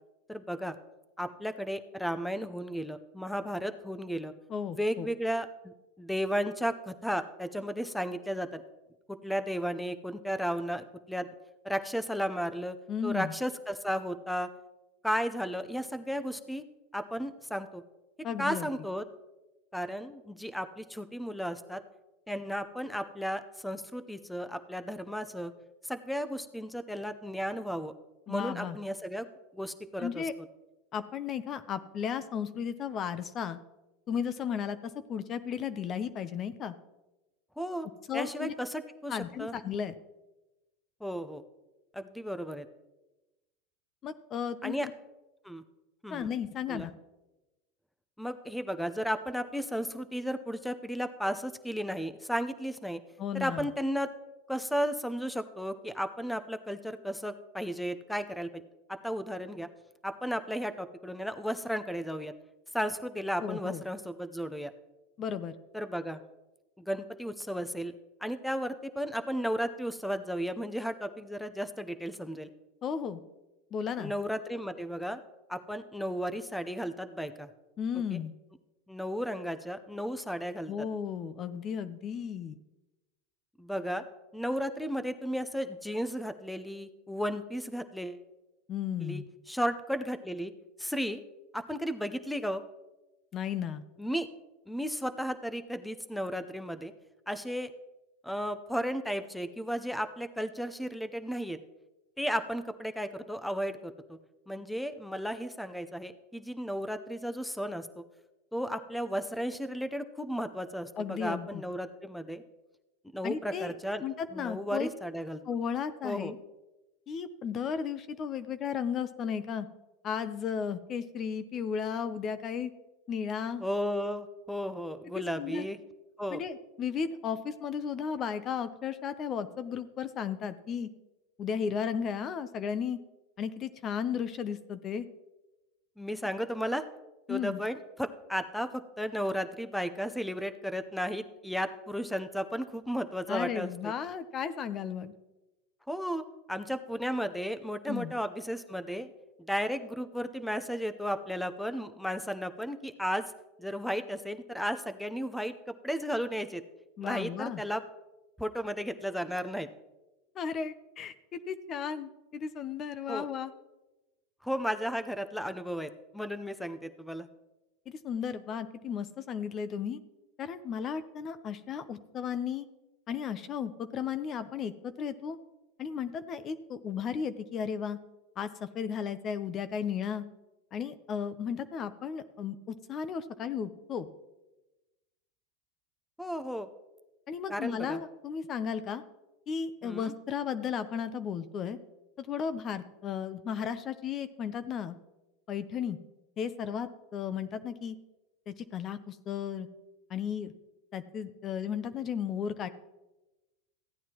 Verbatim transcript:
तर बघा, आपल्याकडे रामायण होऊन गेलं, महाभारत होऊन गेलं. हो, हो. वेगवेगळ्या देवांच्या कथा त्याच्यामध्ये सांगितल्या जातात. कुठल्या देवाने कोणत्या रावणा कुठल्या राक्षसाला मारलं, तो हं. राक्षस कसा होता, काय झालं, या सगळ्या गोष्टी आपण सांगतो. हे का अगदी, अगदी. सांगतो? कारण जी आपली छोटी मुलं असतात, त्यांना पण आपल्या संस्कृतीचं, आपल्या धर्माचं, सगळ्या गोष्टींचं त्यांना ज्ञान व्हावं, वाह! म्हणून वाह! आपण या सगळ्या गोष्टी करत म्हणजे असतो. आपण नाही का आपल्या संस्कृतीचा वारसा तुम्ही जसं म्हणालात तसं पुढच्या पिढीला दिलाही पाहिजे, नाही का? हो, उत्सव त्याशिवाय म्हणजे कसं टिकू साधन शकतं? चांगलं आहे. हो, हो. अगदी बरोबर आहेत. मग अ, आणि तुमच्या हं, हं, हां, हं. नाही सांगा बोला. ना. मग हे बघा, जर आपण आपली संस्कृती जर पुढच्या पिढीला पासच केली नाही, सांगितलीच नाही, हो तर ना. आपण त्यांना कसं समजू शकतो, की आपण आपलं कल्चर कसं पाहिजे, काय करायला पाहिजे? आता उदाहरण घ्या, आपण आपल्या ह्या टॉपिककडून आहे ना, वस्त्रांकडे जाऊयात. संस्कृतीला हो, आपण हो. वस्त्रांसोबत जोडूया. बरोबर. तर बघा, गणपती उत्सव असेल आणि त्यावरती पण आपण नवरात्री उत्सवात जाऊया, म्हणजे हा टॉपिक जरा जास्त डिटेल समजेल. हो, हो. बोला ना. नवरात्रीमध्ये बघा, आपण नऊवारी साडी घालतात बायका. ओके. हं. नऊ रंगाच्या नऊ साड्या हो. घालतात. अगदी, अगदी. बघा, नवरात्रीमध्ये तुम्ही असं जीन्स घातलेली, वन पीस घातलेली, हं. शॉर्टकट घातलेली स्त्री आपण कधी बघितली का हो? नाही ना. मी मी स्वतः तरी कधीच नवरात्रीमध्ये असे अ, फॉरेन टाइपचे किंवा जे आपल्या कल्चरशी रिलेटेड नाही आहेत, ते आपण कपडे काय करतो अव्हॉइड करतो. म्हणजे मला हे सांगायचं आहे, की जी नवरात्रीचा जो सण असतो, तो आपल्या वस्त्रांशी रिलेटेड खूप महत्त्वाचा असतो. अगदी, बघा, आपण अगदी. नवरात्रीमध्ये नऊ आणि ते प्रकारच्या म्हणतात ना, तो नऊवारी एक साड्या घालतो. सोहळाच हो, आहे, हो. की दर दिवशी तो वेगवेगळा रंग असतो नाही का? आज अ, केशरी, पिवळा, उद्या काही निळा. हो, हो, हो. किती गुलाबी. सुंदर. हो. म्हणजे विविध ऑफिसमध्ये सुद्धा बायका अक्षरशः त्या WhatsApp ग्रुपवर सांगतात, की उद्या हिरवा रंग आहे हां, सगळ्यांनी आणि किती छान दृश्य दिसतं ते. मी सांगू तुम्हाला टू द हं. पॉइंट फक्त आता फक्त नवरात्री बायका सेलिब्रेट करत नाहीत, यात पुरुषांचा पण खूप महत्त्वाचा अरे वाटा असतोय. वाह! काय सांगाल मग? हो, आमच्या पुण्यामध्ये हं. मोठ्या-मोठ्या ऑफिसेसमध्ये डायरेक्ट ग्रुपवरती मेसेज येतो आपल्याला पण, माणसांना पण, की आज जर व्हाईट असेल, तर आज सगळ्यांनी व्हाईट कपडेच घालून यायचेत. वाह! नाहीतर वाह! त्याला फोटोमध्ये घेतलं जाणार नाहीत. अरे, किती छान! किती सुंदर! हो, वाह! वाह! हो, माझ्या हा घरातला अनुभव आहे. म्हणून मी सांगते तुम्हाला. किती सुंदर! वाह! किती मस्त सांगितलंय तुम्ही. कारण मला वाटतं ना, अशा उत्सवांनी आणि अशा उपक्रमांनी आपण एकत्र येतो आणि म्हणतात ना, एक उभारी येते, की "अरे वाह! आज सफेद घालायचा आहे, उद्या काय निळा." आणि अ, म्हणतात ना, आपण अ, उत्साहाने सकाळी उठतो. हो, हो. आणि मग कारण मला बघा तुम्ही सांगाल का, की हं. वस्त्राबद्दल आपण आता बोलतोय, तर थोडं भार अ, महाराष्ट्राची एक म्हणतात ना, पैठणी हे सर्वात अ, म्हणतात ना, की त्याची कलाकुसर आणि त्याचे अ, म्हणतात ना, जे मोर काठ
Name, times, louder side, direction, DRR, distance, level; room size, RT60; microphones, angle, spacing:
voice 1, 0.3-0.7 1.2-4.3 4.7-8.6 9.2-11.3 11.6-12.8 13.0-14.5 15.0-16.6 16.9-17.8 18.4-19.0 19.7-21.8 22.3-25.5 25.8-27.9 28.3-29.3 29.5-30.2 37.6-37.9 38.1-39.5 41.0-41.4 41.9-42.7 44.6-44.9 45.4-45.6 46.0-46.3 46.7-46.9 48.2-53.0 53.4-54.1 54.5-58.5 58.9-59.7 60.0-62.3 62.7-64.7 65.7-66.2 66.8-67.9 68.2-72.5 74.0-75.2 75.5-77.5 78.1-78.2 78.9-80.7 83.6-84.0 84.3-88.2 89.0-90.5 90.8-91.2 91.5-92.6 94.0-94.3 94.7-96.9 97.3-97.7 98.2-101.6 102.2-104.2 104.5-108.0 108.5-112.4 113.1-114.0 114.3-115.4 116.0-116.3 123.6-125.8 126.2-126.4 136.0-136.8 137.3-143.9 145.9-146.2 146.5-149.1 149.4-153.2 153.6-156.6 157.0-157.8 158.4-159.7 163.1-163.2 164.4-167.3 186.2-186.7 187.5-188.0 189.8-190.1, equal, 5° left, 11 dB, 0.6 m, -34 dB
voice 2, 4.5-5.1 12.9-13.3 18.2-18.7 28.3-28.8 30.0-30.3 30.9-33.6 34.1-36.7 38.1-38.5 39.1-40.0 44.0-44.9 46.1-46.9 53.2-53.7 63.4-63.8 65.2-65.6 72.8-73.2 73.7-74.1 77.8-78.3 80.7-82.6 88.7-89.3 93.3-93.8 111.0-111.6 113.2-113.7 114.0-114.9 115.4-116.4 117.1-119.7 120.0-122.7 123.1-123.6 125.1-125.6 126.3-130.9 131.4-133.0 133.4-135.1 137.3-137.6 143.3-145.1 147.9-148.1 157.0-157.6 160.4-163.5 167.9-170.0 170.4-172.7 173.1-175.4 175.8-178.0 178.4-180.2 180.7-184.1 187.3-189.0 189.5-191.8 192.2-194.9 195.5-196.0 196.4-198.0 198.5-199.7 200.1-200.5 200.9-202.7, left 7 dB, 40° left, 11 dB, 0.6 m, -34 dB
15.0 x 9.1 x 2.9 m, 1.0 s
hypercardioid pair, 95°, 0 cm